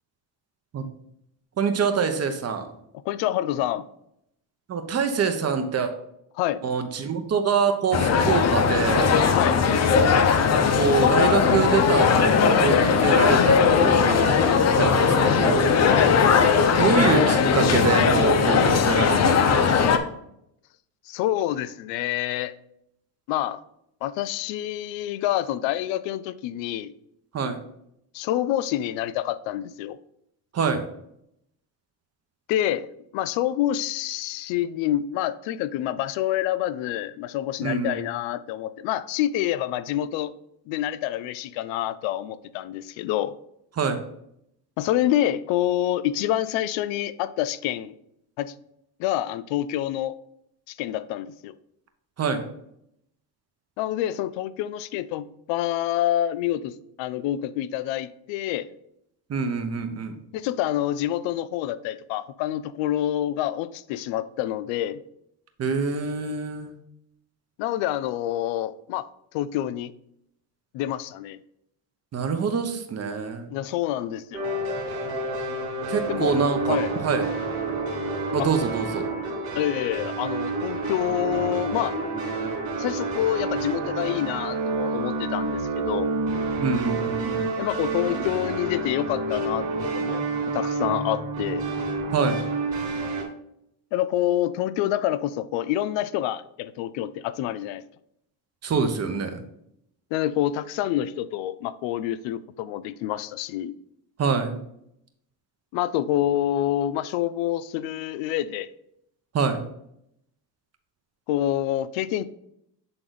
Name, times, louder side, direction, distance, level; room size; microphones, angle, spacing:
voice 1, 1.6-2.7 4.7-5.9 6.6-9.3 10.7-15.8 16.8-19.9 27.3-27.6 30.5-30.8 37.6-38.0 43.8-44.0 52.2-52.5 59.3-60.1 65.6-66.7 72.1-73.5 75.9-77.3 78.3-79.1 86.6-87.4 92.1-92.4 98.6-99.4 104.2-104.6 109.3-109.6, right 5 dB, 35° right, 0.9 m, -25 dB
voice 2, 3.0-3.9 6.4-6.6 9.3-9.6 15.8-16.2 18.5-18.7 21.1-22.5 23.3-23.6 24.0-26.9 28.1-30.0 32.5-32.9 33.1-40.3 40.7-43.3 44.8-47.9 48.4-48.5 49.0-50.1 50.7-51.5 53.8-58.7 60.3-65.0 67.6-69.0 69.3-69.9 70.7-71.4 73.5-74.6 76.1-76.3 76.7-76.9 78.4-78.5 79.6-82.0 82.8-86.1 87.6-90.2 90.5-91.7 93.9-97.8 100.1-103.7 105.7-108.7 111.3-112.2, left 12 dB, 90° left, 0.5 m, -27 dB
sound 1, 7.9-20.0, left 6 dB, 35° left, 0.7 m, -19 dB
sound 2, 74.3-93.2, right 3 dB, 55° right, 2.7 m, -29 dB
7.9 x 3.8 x 3.9 m
cardioid pair, 120°, 44 cm